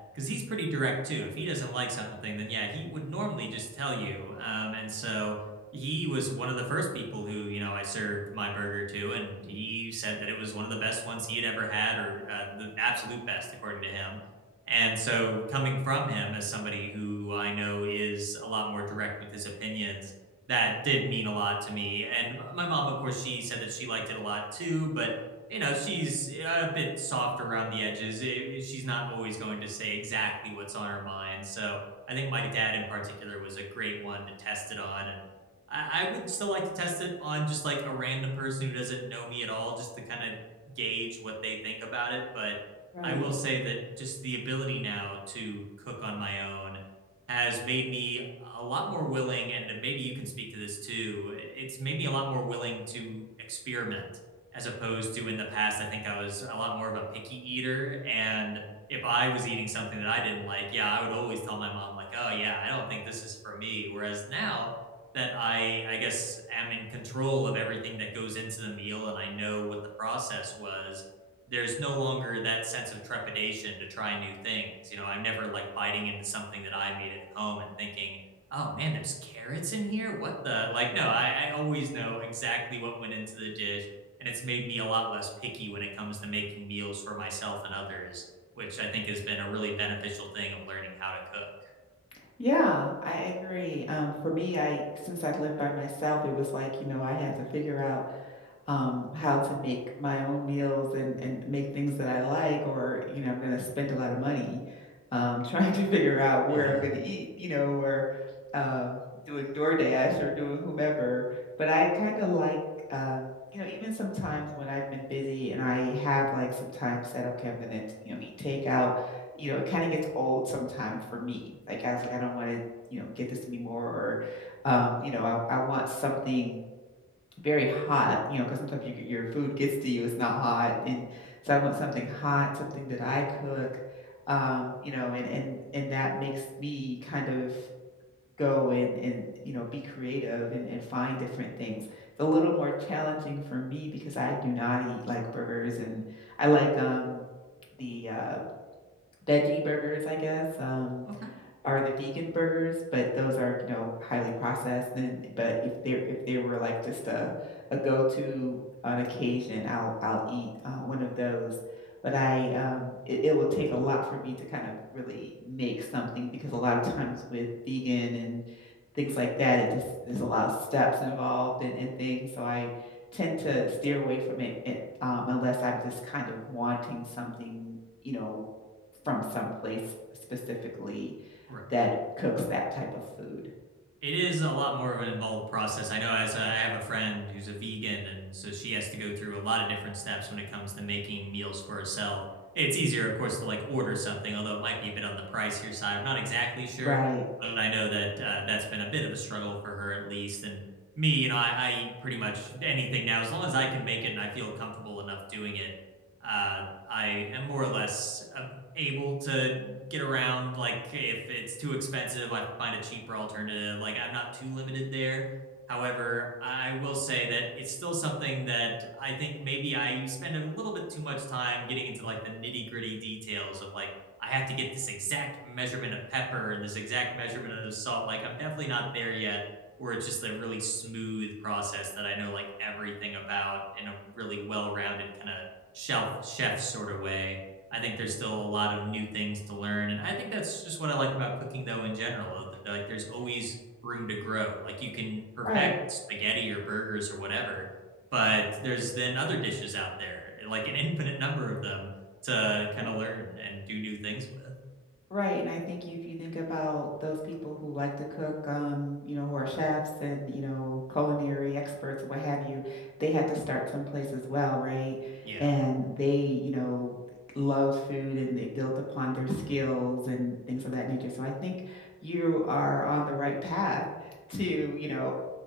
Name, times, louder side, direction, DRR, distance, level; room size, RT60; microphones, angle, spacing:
voice 1, 0.1-5.4 5.7-14.2 14.7-20.1 20.5-25.1 25.5-31.8 32.1-35.2 35.7-42.6 43.0-46.8 47.3-54.1 54.5-58.6 58.9-64.7 65.1-71.0 71.5-78.2 78.5-83.9 84.2-88.2 88.6-91.5 106.5-106.8 151.0-151.3 181.5-181.6 184.0-192.2 192.5-197.0 197.4-200.7 201.0-205.7 206.2-215.3 215.7-223.9 224.2-229.4 229.8-235.4 235.7-237.4 237.7-243.5 243.8-247.7 248.1-251.9 252.2-254.6 265.2-265.5, right 3 dB, 55° right, 1 dB, 0.5 m, -32 dB
voice 2, 42.9-43.3 92.4-109.0 109.3-112.6 112.9-122.6 122.9-126.6 127.4-133.7 134.3-137.7 138.4-147.2 147.8-148.4 149.3-151.1 151.6-158.6 158.8-161.5 162.0-174.7 175.0-177.8 178.0-178.4 179.0-179.9 180.3-181.1 181.7-183.4 196.8-197.2 245.4-245.7 255.1-266.9 267.3-275.1, left 1 dB, 25° left, -1 dB, 0.4 m, -30 dB
3.4 x 2.6 x 2.4 m, 1.3 s
head